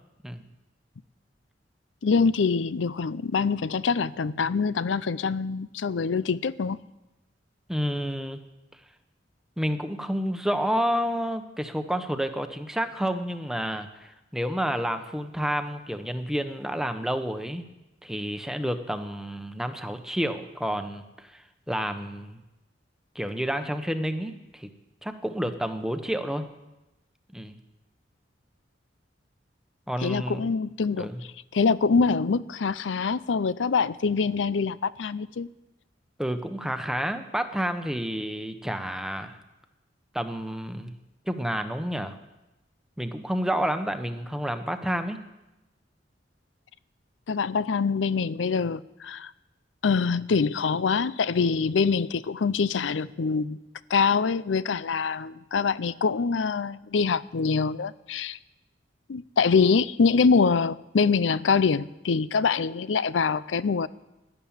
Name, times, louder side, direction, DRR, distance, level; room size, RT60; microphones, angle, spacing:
voice 1, 2.0-6.8 30.0-31.1 31.5-35.5 47.3-49.3 49.8-53.6 53.9-58.4 59.1-63.9, left 5 dB, 85° left, 18 dB, 0.5 m, -24 dB
voice 2, 7.7-8.4 9.6-17.6 18.0-22.4 23.1-24.7 25.0-26.5 27.3-27.5 29.9-30.5 31.0-31.2 36.2-39.4 40.1-40.9 41.3-42.2 43.0-45.2, equal, 5° right, 8 dB, 0.9 m, -30 dB
13.0 x 11.0 x 8.8 m, 0.98 s
head